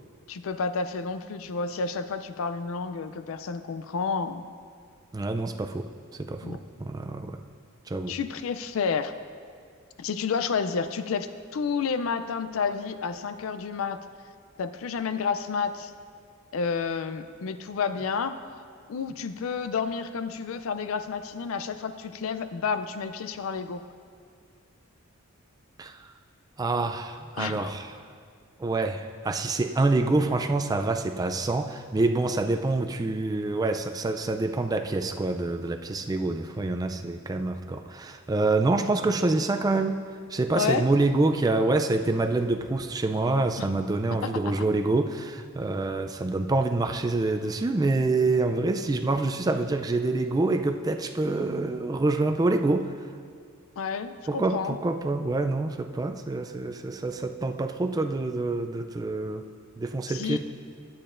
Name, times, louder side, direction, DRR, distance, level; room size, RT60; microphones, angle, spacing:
voice 1, 0.3-4.5 6.4-6.6 8.1-9.1 10.0-11.3 11.5-14.0 14.6-15.9 16.5-18.4 18.9-23.8 27.4-27.7 40.5-40.8 43.6-43.7 44.1-44.4 53.8-54.8 60.1-60.4, left 5 dB, 75° left, 11 dB, 0.4 m, -30 dB
voice 2, 5.1-5.9 6.2-7.4 7.9-8.2 25.8-26.0 26.6-27.9 28.6-40.0 40.3-52.9 54.3-59.5 59.8-60.4, right 2 dB, 20° right, 6 dB, 0.3 m, -26 dB
12.0 x 8.5 x 2.5 m, 2.1 s
head